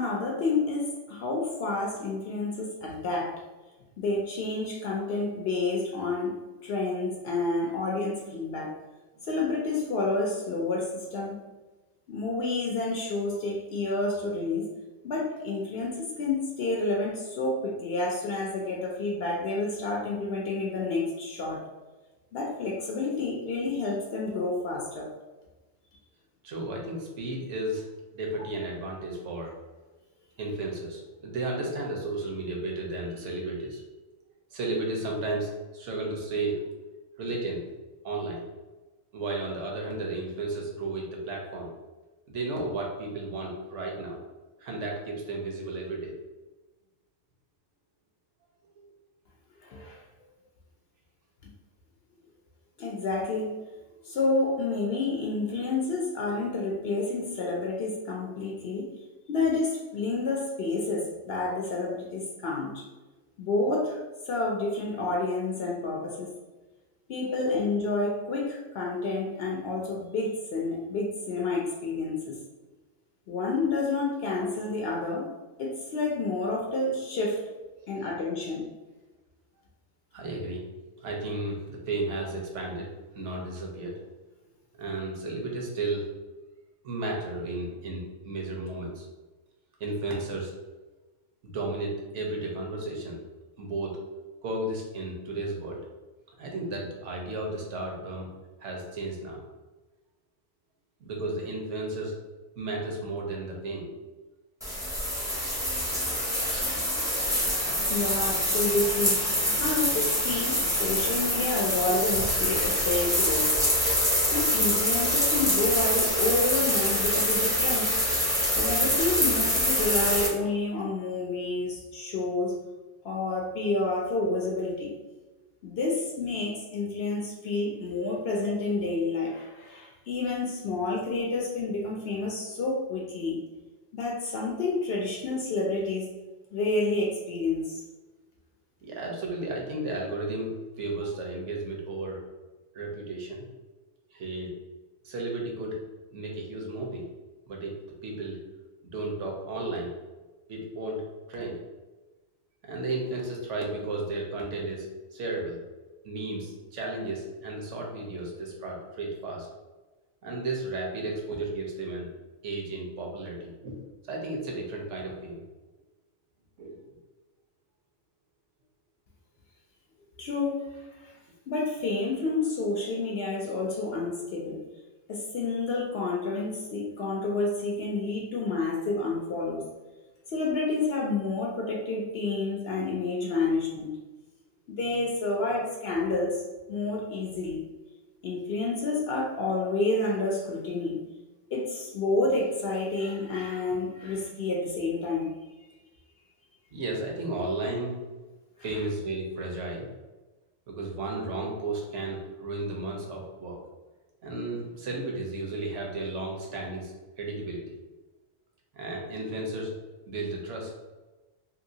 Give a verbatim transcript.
Another thing is how fast influencers adapt. They change content based on trends and audience feedback. Celebrities follow a slower system. Movies and shows take years to release, but influencers can stay relevant so quickly. As soon as they get the feedback, they will start implementing it the next shot. That flexibility really helps them grow faster. True, I think speed is definitely an advantage for influencers. They understand the social media better than the celebrities. Celebrities sometimes struggle to stay relevant online, while on the other hand, the influencers grow with the platform. They know what people want right now, and that keeps them visible every day. Exactly. So maybe influencers aren't replacing celebrities completely, they're just filling the spaces that the celebrities can't. Both serve different audience and purposes. People enjoy quick content and also big, cin- big cinema experiences. One does not cancel the other, it's like more of a shift in attention. I agree. I think the fame has expanded, not disappeared, and celebrities still matter in, in major moments. Influencers dominate everyday conversation, both coexist in today's world. I think that idea of the stardom has changed now because the influencers matters more than the fame. Yeah, absolutely. I also see social media evolving to play a big role. If influencers can go viral overnight because of the trend, celebrities mostly rely only on movies, shows, or P R for visibility. This makes influence feel more present in daily life. Even small creators can become famous so quickly. That's something traditional celebrities rarely experience. Yeah, absolutely. I think the algorithm favors the engagement over reputation. A celebrity could make a huge movie, but if the people don't talk online, it won't trend. And the influencers thrive because their content is shareable. Memes, challenges, and the short videos they spread fast. And this rapid exposure gives them an edge in popularity. So I think it's a different kind of fame. True, but fame from social media is also unstable. A single controversy, controversy can lead to massive unfollows. Celebrities have more protective teams and image management. They survive scandals more easily. Influencers are always under scrutiny. It's both exciting and risky at the same time. Yes, I think online fame is very fragile because one wrong post can ruin the months of work. And celebrities usually have their long standing credibility. And influencers build the trust.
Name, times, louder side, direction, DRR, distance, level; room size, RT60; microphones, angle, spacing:
voice 1, 0.0-3.4 4.0-6.3 6.6-8.7 9.2-11.4 12.1-14.7 15.0-21.6 22.3-25.1 49.6-50.0 52.8-53.5 54.0-58.9 59.3-62.8 63.4-64.0 64.3-66.3 67.1-72.3 73.3-75.3 75.6-77.4 77.9-78.7 107.9-109.2 109.6-113.5 114.3-117.9 118.5-122.6 123.0-124.9 125.6-133.4 133.9-136.1 136.5-137.8 170.2-170.6 171.0-171.1 171.5-174.6 175.1-179.6 180.3-183.9 184.7-186.4 186.7-187.6 188.2-190.9 191.5-195.3 195.6-195.7, left 3 dB, 60° left, -2 dB, 0.7 m, -29 dB
voice 2, 26.4-27.8 28.1-29.5 30.4-33.8 34.5-36.6 37.2-37.7 38.0-38.4 39.1-41.7 42.3-44.2 44.6-46.1 48.7-48.9 80.1-80.6 81.0-82.9 83.1-83.9 84.7-86.0 86.8-89.1 89.8-90.5 91.4-93.2 93.6-94.0 94.4-95.8 96.4-98.3 98.6-99.4 101.0-102.2 102.6-103.9 138.8-140.5 140.8-142.2 142.7-143.4 144.1-144.5 145.0-145.8 146.1-147.1 147.5-147.7 148.0-148.4 148.9-149.9 150.5-151.0 151.3-151.6 152.6-155.6 156.0-159.5 160.2-162.1 162.4-163.7 164.1-165.4 166.6-166.9 196.7-198.0 198.6-199.9 200.7-203.6 204.2-206.9 207.2-207.6 208.7-209.7 210.1-210.7, right 2 dB, 70° right, 0 dB, 1.0 m, -33 dB
sound 1, 104.6-120.3, equal, 5° right, 0.3 m, -25 dB
2.9 x 2.7 x 2.7 m, 1.2 s
omnidirectional pair, 1.3 m